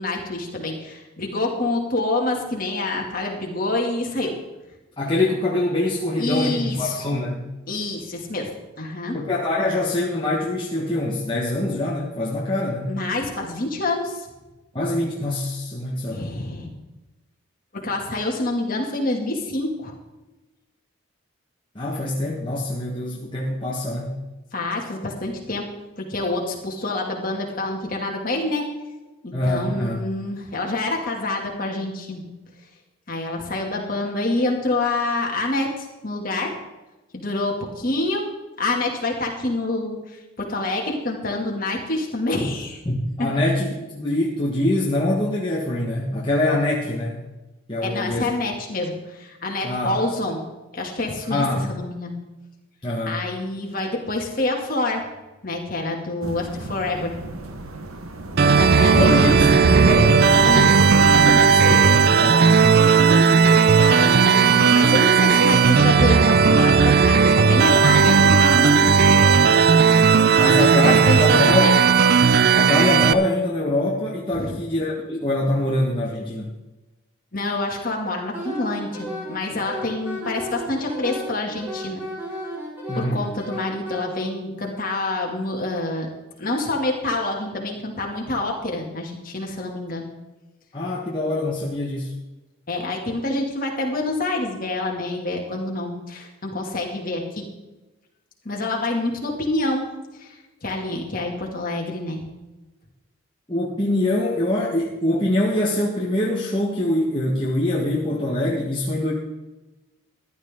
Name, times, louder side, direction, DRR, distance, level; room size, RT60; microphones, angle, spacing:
voice 1, 0.0-4.3 6.2-7.0 7.7-8.5 8.8-9.2 12.9-14.3 16.1-16.7 17.7-19.9 24.5-25.7 26.0-28.7 29.2-32.3 33.1-36.6 37.1-38.2 38.6-42.8 43.2-43.3 47.8-50.4 50.7-52.2 53.0-55.1 55.4-57.2 58.6-59.2 60.4-61.5 61.8-62.1 63.1-63.3 63.8-69.1 70.4-71.7 74.3-74.6 77.3-82.0 83.0-86.1 86.4-90.1 92.7-97.5 98.4-99.9 100.2-100.3 100.6-102.3, left 2 dB, 40° left, 0 dB, 2.5 m, -27 dB
voice 2, 5.0-7.4 9.1-12.9 14.7-16.2 21.7-24.1 29.3-30.0 42.8-47.2 47.7-48.3 49.6-50.0 51.3-51.7 52.8-53.2 59.0-60.7 61.5-62.5 70.4-71.7 72.5-76.5 82.9-83.2 90.7-92.1 103.5-109.1, left 1 dB, 25° left, -4 dB, 1.5 m, -24 dB
sound 1, 56.2-61.3, right 1 dB, 90° right, 1.1 m, -27 dB
sound 2, 58.4-73.1, right 5 dB, 50° right, 0.4 m, -15 dB
Wind instrument woodwind instrument, 78.3-84.0, equal, 10° right, 4.5 m, -33 dB
14.5 x 12.0 x 3.8 m, 1.1 s
head